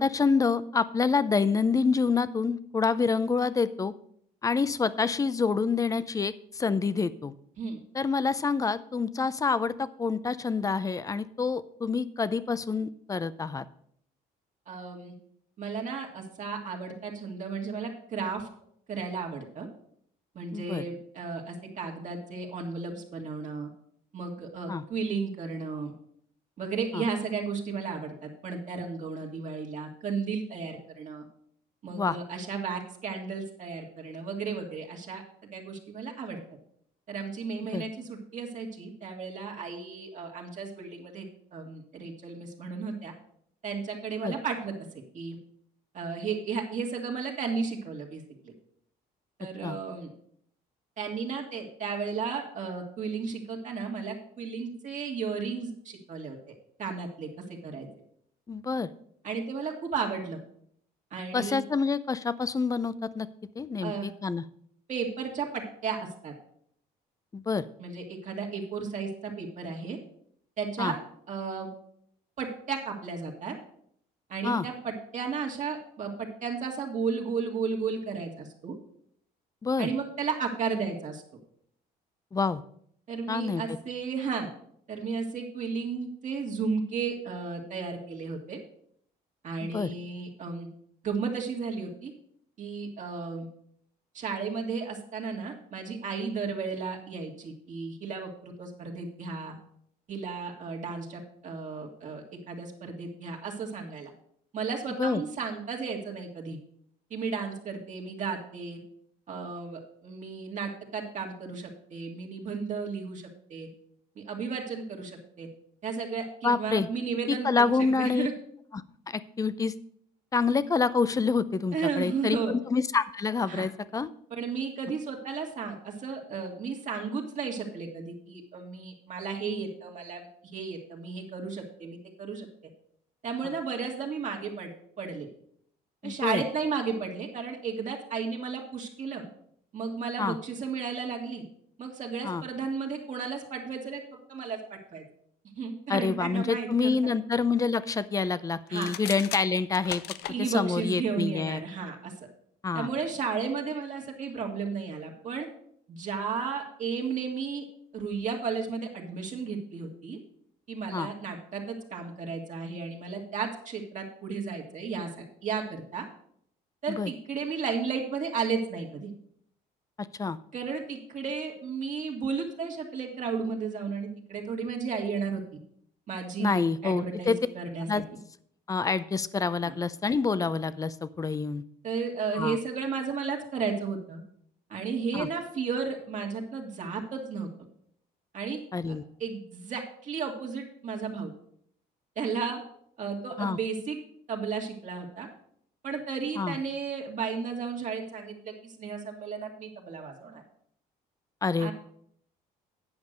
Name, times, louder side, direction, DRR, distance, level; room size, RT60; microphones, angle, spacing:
voice 1, 0.0-3.9 4.4-7.3 7.9-13.6 20.5-20.8 24.7-24.8 26.9-27.0 31.9-32.2 37.7-37.8 44.2-44.3 49.6-49.8 58.5-58.9 61.3-63.3 63.6-64.4 67.3-67.6 70.8-70.9 74.4-74.7 79.6-79.9 82.3-82.6 83.3-83.8 89.6-89.9 105.0-105.2 116.4-116.9 117.3-118.3 118.7-119.7 120.3-124.1 136.0-136.4 140.2-140.4 142.2-142.4 145.9-150.0 150.4-151.6 152.6-152.9 160.9-161.1 166.9-167.1 170.0-170.4 176.4-177.4 177.9-178.0 178.7-181.6 182.4-182.6 185.1-185.3 188.7-189.0 193.4-193.6 196.4-196.6 201.4-201.7, left 4 dB, 20° left, 16 dB, 0.5 m, -27 dB
voice 2, 14.7-15.1 15.6-18.5 18.9-19.7 20.4-23.7 24.1-25.9 26.6-31.3 31.8-36.4 37.1-41.3 41.5-43.1 43.6-44.7 45.1-45.4 45.9-48.5 49.4-50.1 51.0-57.3 57.6-57.9 59.2-60.4 61.1-61.6 63.8-64.1 64.9-66.3 67.8-70.0 70.6-71.0 71.3-71.7 72.4-73.5 74.3-78.8 79.8-81.2 83.1-84.5 84.9-88.6 89.4-90.7 91.0-92.1 92.6-93.5 94.1-99.5 100.1-104.1 104.5-106.6 107.1-108.8 109.3-113.2 113.5-113.7 114.2-115.5 115.8-118.3 121.7-122.5 123.5-123.7 124.3-130.3 130.5-132.5 133.2-134.7 135.0-135.3 136.0-139.2 139.7-141.4 141.8-144.0 144.3-145.0 145.6-147.1 148.7-148.9 150.3-152.1 152.7-155.5 155.9-157.6 157.9-160.2 160.7-166.1 166.8-169.1 170.5-175.6 176.1-178.0 179.6-179.7 181.8-184.2 184.7-187.5 188.3-188.6 188.9-191.3 192.2-192.6 193.0-194.0 194.3-195.3 195.8-200.4 201.6-201.7, right 5 dB, 45° right, 0 dB, 1.7 m, -34 dB
sound 1, 148.7-150.4, left 13 dB, 70° left, 0.5 m, -37 dB
9.6 x 5.3 x 6.4 m, 0.67 s
cardioid pair, 110°, 17 cm